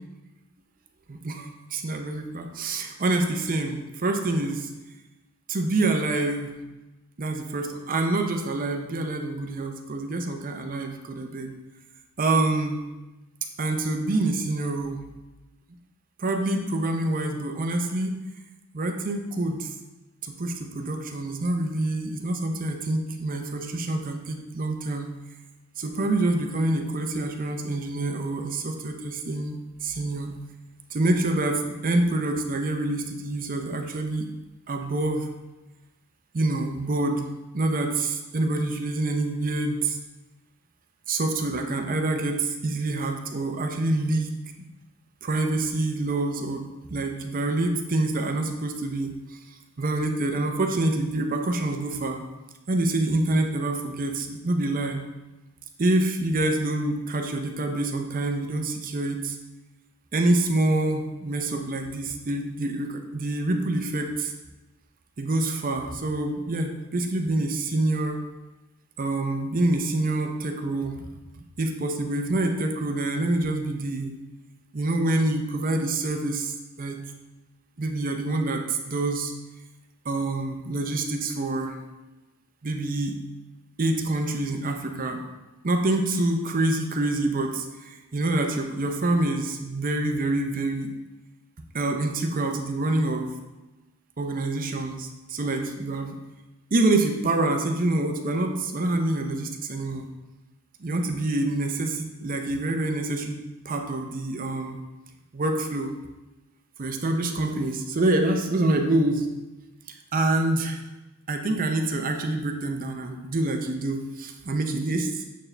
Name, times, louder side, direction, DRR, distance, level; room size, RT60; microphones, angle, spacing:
voice 1, 1.1-4.7 5.5-6.5 7.2-11.5 12.2-12.9 13.6-15.0 16.2-18.1 18.7-19.7 20.2-25.1 25.8-30.3 30.9-34.3 34.7-35.3 36.3-37.3 37.5-40.0 41.1-44.7 45.2-46.6 46.9-49.4 49.8-52.2 52.7-55.0 55.8-59.4 60.1-64.3 65.2-68.2 69.0-71.2 71.6-74.1 74.7-77.0 77.8-79.3 80.1-81.7 82.6-83.2 83.8-85.2 85.6-90.9 91.7-93.3 94.2-96.2 96.7-100.1 100.8-103.4 103.6-104.8 105.3-105.9 106.8-109.3 110.1-110.8 111.3-115.2, right 2 dB, 40° right, 4 dB, 0.6 m, -26 dB
7.3 x 4.6 x 3.3 m, 1.1 s
head